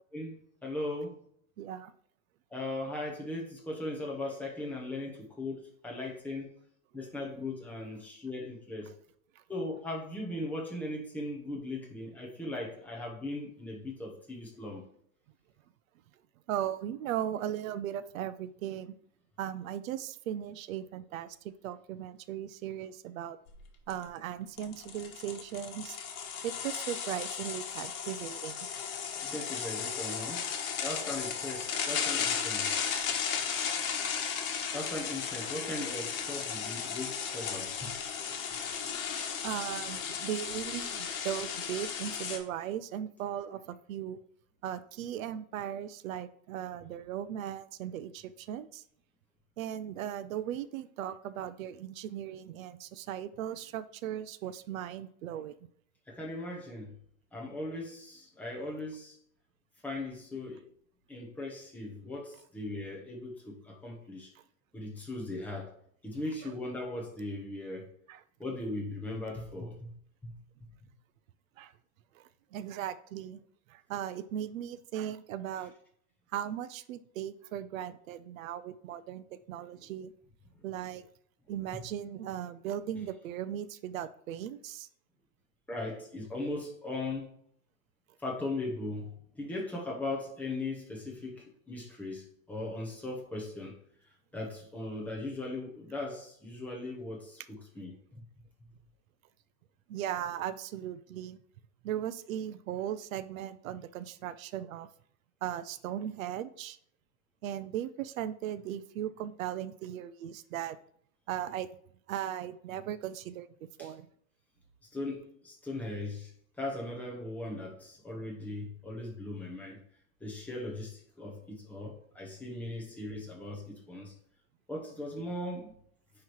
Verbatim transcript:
Hello. Yeah. Uh, hi. Today's discussion is all about cycling and learning to code, highlighting personal growth and shared interest. So, have you been watching anything good lately? I feel like I have been in a bit of T V slump. Oh, we know a little bit of everything. Um, I just finished a fantastic documentary series about uh, ancient civilizations. It was surprisingly captivating. Ancient civilization, no? That sounds interest. That sounds interesting. That sounds interesting. What kind of stuff did you they cover? Um, they really dove deep into the rise and fall of a few uh, key empires like uh, the Romans and the Egyptians. And uh, the way they talk about their engineering and societal structures was mind blowing. I can imagine. I'm always. I always find it so impressive what they were able to accomplish with the tools they had. It makes you wonder what they were, what they will be remembered for. Exactly. Uh, it made me think about how much we take for granted now with modern technology. Like, imagine uh, building the pyramids without cranes. Right? It's almost unfathomable. Did they talk about any specific mysteries or unsolved question? That uh, that usually that's usually what hooks me. Yeah, absolutely. There was a whole segment on the construction of uh, Stonehenge, and they presented a few compelling theories that uh, I I'd never considered before. Stone Stonehenge, that's another one that's already always blew my mind. The sheer logistic of it all. I see many series about it once, but it was more.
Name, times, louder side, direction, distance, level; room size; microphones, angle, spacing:
voice 1, 0.1-1.2 2.5-6.5 6.9-8.9 9.5-14.8 29.2-30.4 30.8-32.8 34.7-37.9 56.1-56.9 57.3-59.2 59.8-60.6 61.1-64.3 64.7-65.7 66.0-67.9 68.4-69.9 70.2-70.3 80.5-80.6 85.7-87.3 88.2-93.8 94.3-98.2 113.8-113.9 114.9-116.3 116.6-119.8 120.2-124.1 124.7-125.7, left 2 dB, 5° left, 0.8 m, -38 dB
voice 2, 1.6-1.9 16.5-18.9 19.4-21.4 21.6-23.4 23.9-26.0 26.4-28.7 39.4-44.2 44.6-48.8 49.6-55.5 66.4-66.5 68.1-68.2 71.6-71.7 72.1-72.2 72.5-73.4 73.7-75.7 76.3-80.1 80.6-81.1 81.5-84.9 99.9-101.4 101.8-104.9 105.4-106.8 107.4-110.8 111.3-111.7 112.1-113.5 113.8-114.1, right 11 dB, 65° right, 0.7 m, -37 dB
sound 1, 23.5-23.6 23.9-24.0 24.6-42.4, left 7 dB, 70° left, 1.5 m, -35 dB
9.4 x 3.2 x 4.6 m
supercardioid pair, 170°, 43 cm